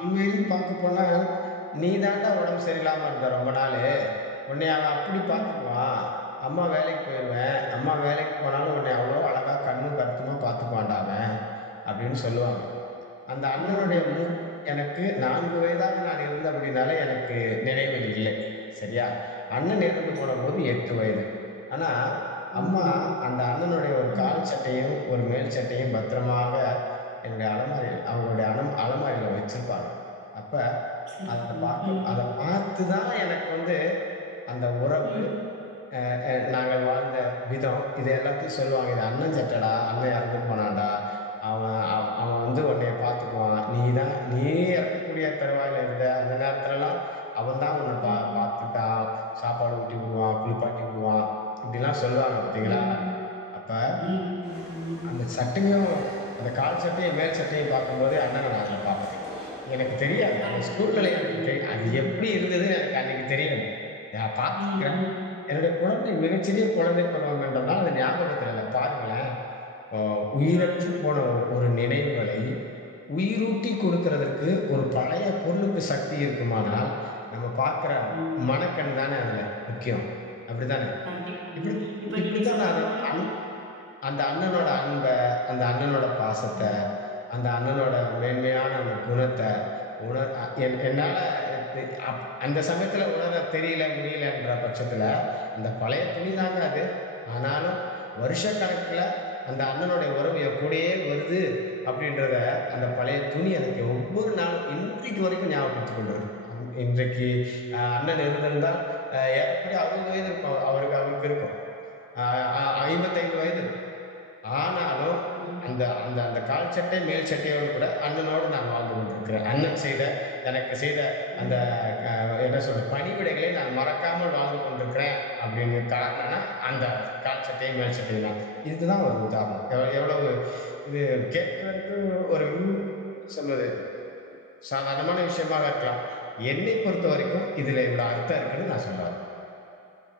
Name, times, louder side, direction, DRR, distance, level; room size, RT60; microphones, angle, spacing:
voice 1, 0.0-1.3 1.7-4.1 4.5-6.1 6.4-11.4 11.9-12.7 13.3-14.3 14.7-18.4 18.8-21.2 21.7-22.2 22.5-26.8 27.2-29.9 30.3-30.8 31.3-34.0 34.5-35.3 35.9-47.0 47.3-49.1 49.4-51.3 51.6-53.0 53.5-54.0 55.0-56.1 56.4-59.2 59.7-63.6 64.1-65.0 65.5-69.4 69.9-72.6 73.1-80.1 80.5-81.0 81.6-83.3 84.0-86.9 87.3-89.7 90.0-96.9 97.2-97.8 98.2-99.2 99.5-101.6 101.8-108.8 109.1-111.5 112.1-113.7 114.4-115.2 115.6-120.2 120.4-128.4 128.6-132.8 133.3-133.9 134.6-136.0 136.4-139.1, left 3 dB, 40° left, 3 dB, 0.4 m, -26 dB
voice 2, 13.5-14.4 20.0-20.7 22.5-23.0 24.1-24.3 31.1-32.2 35.0-35.3 48.0-48.4 52.6-53.2 54.0-55.2 60.4-62.1 64.5-65.2 70.5-71.0 78.1-78.5 81.0-83.3 84.4-84.7 86.5-86.8 96.2-96.5 113.4-113.7 115.3-115.7 121.3-121.6 137.0-137.3, left 1 dB, 55° right, -4 dB, 1.1 m, -33 dB
sound 1, 54.4-60.4, equal, ahead, 1.4 m, -42 dB
6.4 x 4.1 x 4.9 m, 2.8 s
head